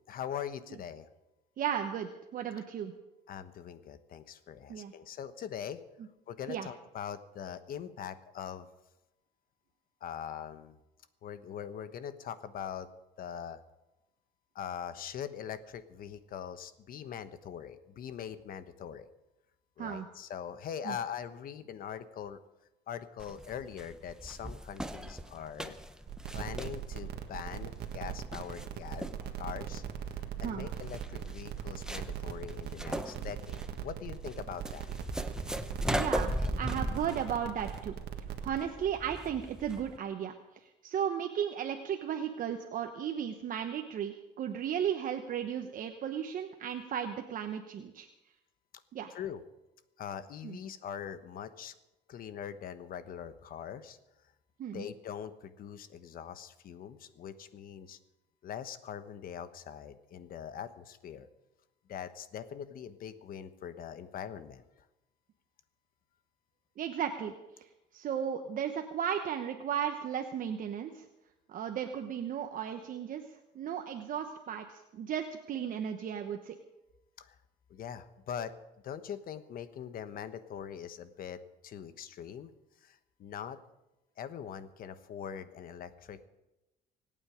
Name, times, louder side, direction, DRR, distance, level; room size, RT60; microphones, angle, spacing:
voice 1, 0.1-1.1 3.3-5.8 6.3-8.7 10.0-10.8 11.2-12.9 13.2-13.6 14.5-19.1 19.8-22.4 22.9-25.8 26.3-29.1 29.4-29.8 30.1-34.9 49.1-49.4 50.0-51.7 52.1-54.0 54.7-58.0 58.4-61.3 61.9-64.6 77.2-77.4 77.7-78.5 78.8-82.5 82.8-83.6 84.2-86.3, left 8 dB, 60° left, 12 dB, 1.2 m, -42 dB
voice 2, 1.6-2.9 4.7-4.9 6.5-6.7 19.8-20.1 20.8-20.9 30.4-30.7 35.9-38.0 38.4-40.3 40.8-48.1 48.9-49.1 50.4-50.6 54.6-54.8 66.8-67.3 67.9-71.0 71.5-73.2 73.5-76.5, right 8 dB, 55° right, 5 dB, 1.0 m, -35 dB
sound 1, 23.2-40.0, equal, 5° right, 0.9 m, -39 dB
sound 2, 26.1-38.6, right 9 dB, 70° right, 1.5 m, -40 dB
25.5 x 8.9 x 5.1 m, 0.97 s
cardioid pair, 110°, 17 cm